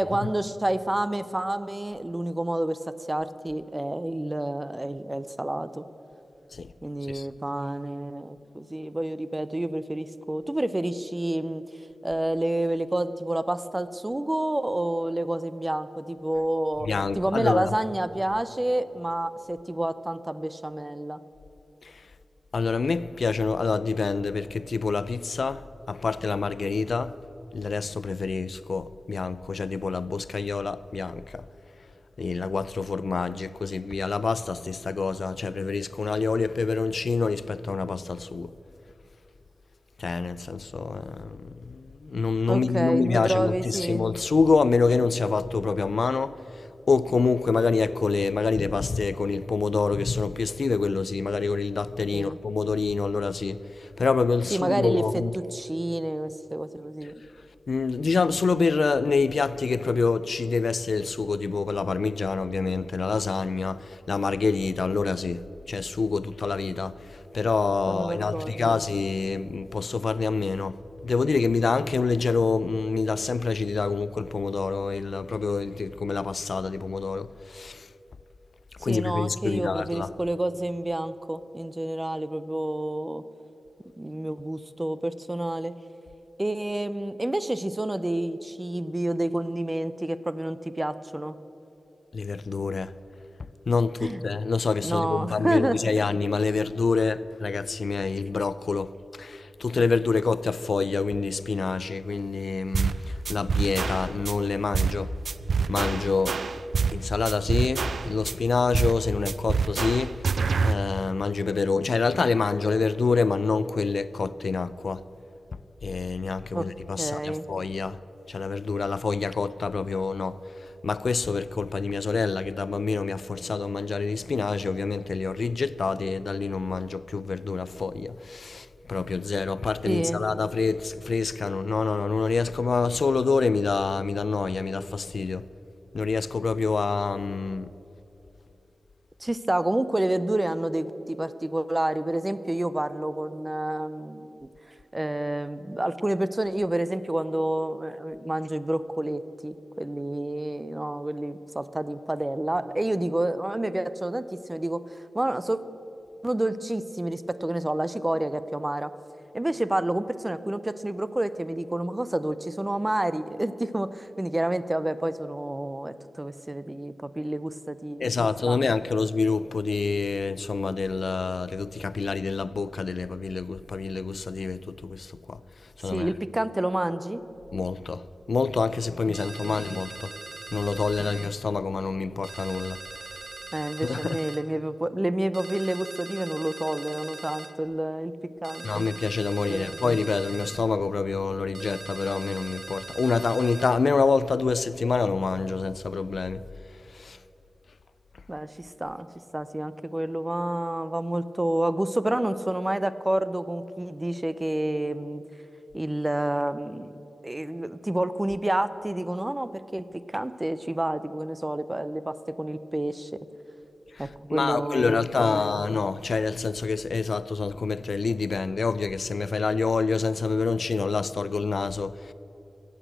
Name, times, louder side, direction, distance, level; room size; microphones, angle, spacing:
voice 1, 0.0-5.8 6.8-11.6 12.0-16.9 17.1-21.2 42.5-44.0 52.1-52.4 54.5-55.0 55.5-57.1 67.9-68.8 78.8-83.2 84.0-85.7 86.4-91.4 94.0-94.2 94.8-95.8 116.5-116.7 117.0-117.5 129.9-130.2 139.2-144.5 144.9-155.6 156.2-158.9 159.3-168.1 168.5-168.6 175.9-177.2 179.4-179.6 181.0-181.1 183.5-188.1 188.4-188.8 189.5-189.8 198.3-199.1 199.3-205.2 205.7-213.1 214.0-215.5, right 1 dB, 15° right, 0.5 m, -29 dB
voice 2, 16.9-17.7 21.8-22.0 22.5-27.1 27.5-31.5 32.2-38.5 40.0-55.3 57.7-70.8 71.0-77.9 78.8-80.1 92.1-92.9 93.7-105.1 105.7-106.4 106.9-115.0 115.8-118.0 118.3-135.5 135.9-137.7 168.0-175.4 175.8-176.1 177.5-180.1 180.5-182.8 183.8-184.2 188.6-196.4 196.9-197.2 213.9-222.1, left 4 dB, 60° left, 0.3 m, -27 dB
sound 1, 102.7-103.0 103.2-104.3 104.7-105.0 105.2-107.0 107.2-108.3 108.7-109.0 109.2-110.7, right 5 dB, 75° right, 0.4 m, -26 dB
sound 2, 179.1-181.3 182.2-184.4 185.3-187.5 188.4-190.6 191.5-193.7, right 3 dB, 45° right, 0.9 m, -41 dB
15.0 x 8.2 x 8.0 m
wide cardioid pair, 140°, 0 cm